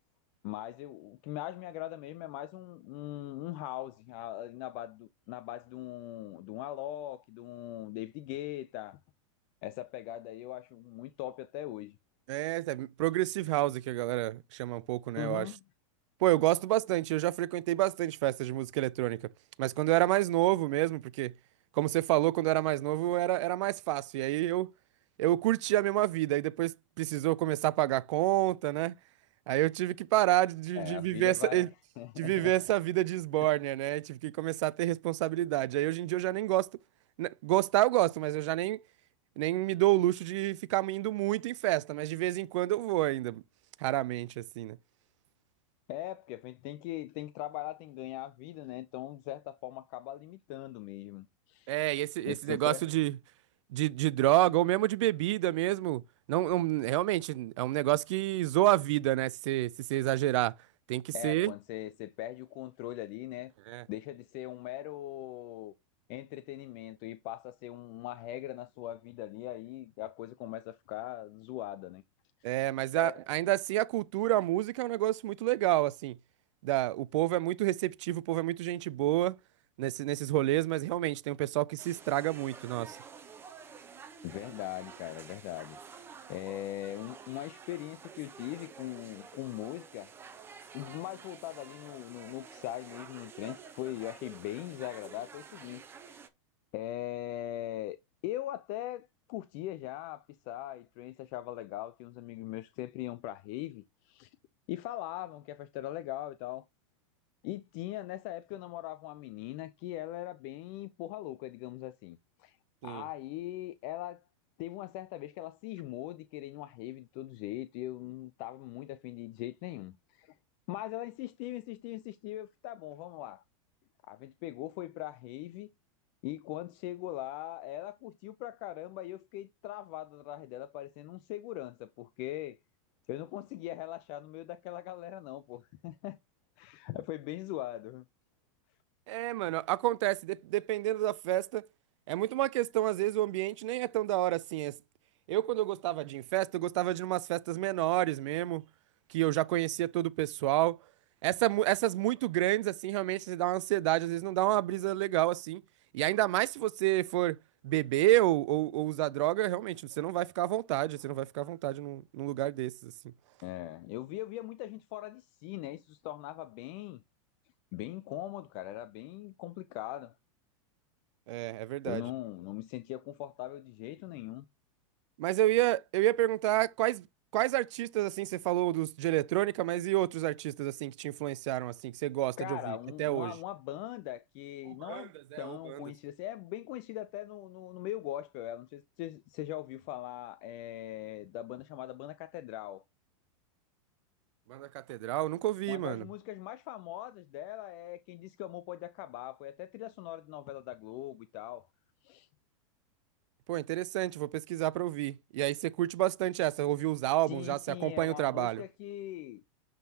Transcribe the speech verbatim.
Mas eu, o que mais me agrada mesmo é mais um, um, um house, ali na base, do, na base de um, de um Alok, de um David Guetta. Essa pegada aí eu acho muito top até hoje. É, é Progressive House que a galera chama um pouco, né? Eu Uhum. acho. Pô, eu gosto bastante. Eu já frequentei bastante festas de música eletrônica. Mas quando eu era mais novo mesmo, porque, como você falou, quando eu era mais novo era, era mais fácil. E aí eu, eu curti a mesma vida. Aí depois precisou começar a pagar conta, né? Aí eu tive que parar de, É, de a viver vida essa, vai. de viver essa vida de esbórnia, né? Tive que começar a ter responsabilidade. Aí hoje em dia eu já nem gosto. né, Gostar eu gosto, mas eu já nem, nem me dou o luxo de ficar indo muito em festa. Mas de vez em quando eu vou ainda. Raramente, assim, né? É, porque a gente tem que, tem que trabalhar, tem que ganhar a vida, né? Então, de certa forma, acaba limitando mesmo. É, e esse, Nem esse sempre negócio é. de, de, de droga, ou mesmo de bebida mesmo, não, não- realmente é um negócio que zoa a vida, né? Se você, se você exagerar. Tem que É, ser. quando você, você perde o controle ali, né? É, Deixa de ser um mero entretenimento e passa a ser um- uma regra na sua vida ali, aí a coisa começa a ficar zoada, né? É, mas a- ainda assim a cultura, a música é um negócio muito legal, assim. Da, o povo é muito receptivo, o povo é muito gente boa nesse, nesses rolês, mas realmente tem um pessoal que se estraga muito, nossa. Verdade, cara, verdade. É um- uma experiência que eu tive com, com música, mais voltada ali no, no, no Psy mesmo, no trance, foi, eu achei bem desagradável, foi o seguinte. É, eu até curtia já Psy, trance, achava legal, tinha uns amigos meus que sempre iam pra rave e falavam que a festa era legal e tal. E tinha, nessa época eu namorava uma menina que ela era bem porra louca, digamos assim. Sim. Aí ela teve uma certa vez que ela cismou de querer ir numa rave de todo jeito e eu não tava muito afim de ir de jeito nenhum. Mas ela insistiu, insistiu, insistiu. Eu falei, tá bom, vamos lá. A gente pegou, foi pra rave e quando chegou lá, ela curtiu pra caramba e eu fiquei travado atrás dela, parecendo um segurança, porque eu não conseguia relaxar no meio daquela galera, não, pô. Foi bem zoado. É, mano, acontece, de- dependendo da festa, é muito uma questão, às vezes o ambiente nem é tão da hora assim. é- Eu, quando eu gostava de ir em festa, eu gostava de ir umas festas menores mesmo, que eu já conhecia todo o pessoal. Essa, mu- essas muito grandes, assim, realmente se dá uma ansiedade, às vezes não dá uma brisa legal, assim. E ainda mais se você for beber ou, ou, ou usar droga, realmente, você não vai ficar à vontade, você não vai ficar à vontade num, num lugar desses, assim. É, eu via, eu via muita gente fora de si, né? Isso se tornava bem, bem incômodo, cara. Era bem complicado. É, é Eu verdade. não, não me sentia confortável de jeito nenhum. Mas eu ia, eu ia perguntar quais, quais artistas, assim, você falou dos de eletrônica, mas e outros artistas, assim, que te influenciaram, assim, que você gosta de Cara, ouvir um- até uma, hoje? uma banda que Ou não é bandas, é, ou tão bandas. conhecida, assim, é bem conhecida até no, no, no meio gospel. Ela, não sei se você você já ouviu falar é, da banda chamada Banda Catedral. Banda Catedral, nunca ouvi, Uma das mano. músicas mais famosas dela é Quem Disse que o Amor Pode Acabar. Foi até trilha sonora de novela da Globo e tal. Pô, interessante, vou pesquisar pra ouvir. E aí você curte bastante essa, ouviu os álbuns, Sim, já se sim, é acompanha o uma música trabalho. que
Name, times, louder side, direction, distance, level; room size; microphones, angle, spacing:
voice 1, 0.4-9.0 9.6-12.0 15.2-15.6 30.8-31.7 32.0-32.5 45.9-51.8 52.3-52.8 61.1-63.5 63.9-65.7 66.1-72.0 73.0-73.2 84.2-90.1 90.7-96.2 96.7-98.0 98.2-104.3 104.7-106.6 107.4-112.6 112.8-114.2 114.6-120.3 120.7-123.4 124.1-125.7 126.2-132.6 133.1-136.2 136.6-138.0 163.4-167.0 167.7-170.1 171.9-174.4 182.4-185.1 185.4-192.8 195.7-201.6 202.0-202.3 207.3-209.4, left 15 dB, 40° left, 0.5 m, -40 dB
voice 2, 12.3-15.5 16.2-19.3 19.6-21.3 21.8-24.7 25.2-28.9 29.5-31.7 32.2-36.7 37.2-38.8 39.4-43.4 43.8-44.8 51.7-53.2 53.7-56.0 56.3-60.5 60.9-61.5 63.7-63.8 72.4-76.2 76.6-79.3 79.8-83.0 112.8-113.0 139.1-141.7 142.1-144.7 145.3-148.6 149.1-150.8 151.2-155.6 155.9-157.4 157.6-162.9 171.3-172.0 175.2-177.0 177.3-183.3 184.8-185.8 194.5-196.1 203.5-208.6, right 16 dB, 60° right, 0.4 m, -29 dB
sound 1, 81.8-96.3, right 6 dB, 15° right, 0.8 m, -50 dB
11.5 x 3.8 x 2.8 m
supercardioid pair, 155°, 17 cm